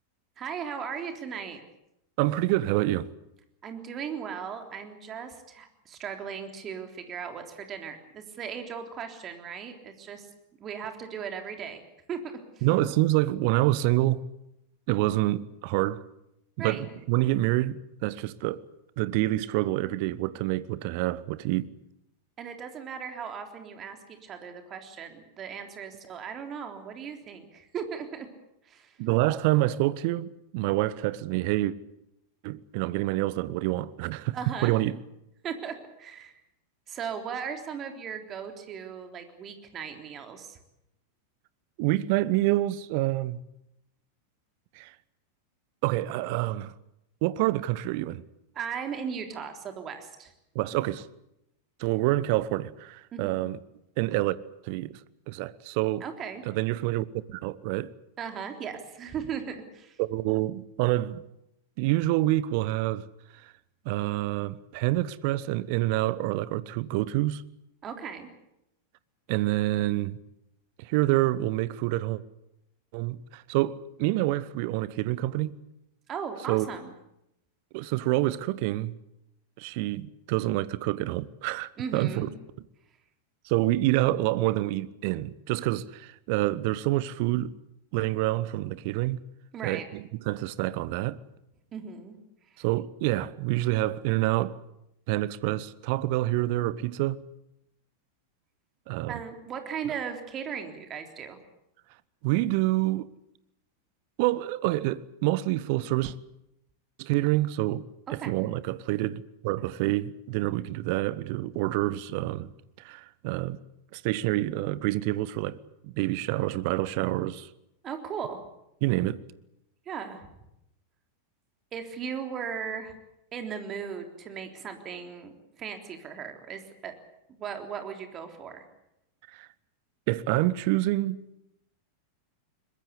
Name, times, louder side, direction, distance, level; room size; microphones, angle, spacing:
voice 1, 0.4-1.6 3.6-10.3 10.6-11.8 12.1-12.7 16.6-16.8 22.4-28.3 28.6-29.0 34.3-34.8 35.4-36.3 36.9-40.6 48.5-50.3 53.1-53.4 56.0-56.4 58.2-60.0 67.8-68.3 76.1-76.9 81.8-82.3 89.5-89.8 91.7-92.1 92.5-92.6 99.1-101.4 108.2-108.5 117.8-118.4 119.9-120.3 121.7-122.9 123.3-127.0 127.3-128.6, right 7 dB, 30° right, 3.6 m, -37 dB
voice 2, 2.2-3.1 12.6-14.2 14.9-16.0 16.6-18.6 19.0-21.7 29.0-31.8 32.4-34.4 34.6-35.0 41.8-43.4 44.8-44.9 45.8-46.7 47.2-48.2 50.5-51.1 51.8-53.6 54.0-54.4 54.6-55.0 55.3-56.0 56.5-57.9 60.0-61.2 61.8-63.0 63.4-63.5 63.8-67.4 69.3-70.2 70.8-72.2 72.9-75.6 76.5-76.7 77.7-78.9 79.6-82.3 83.5-87.6 87.9-89.2 89.6-91.2 92.6-94.6 95.1-97.2 98.9-99.1 102.2-103.1 104.2-106.1 107.0-107.8 108.1-112.5 112.8-113.6 113.9-115.6 115.8-117.5 118.8-119.2 129.3-129.5 130.1-131.2, right 17 dB, 45° right, 0.9 m, -27 dB
22.5 x 21.0 x 8.4 m
figure-of-eight pair, 90°, 0 cm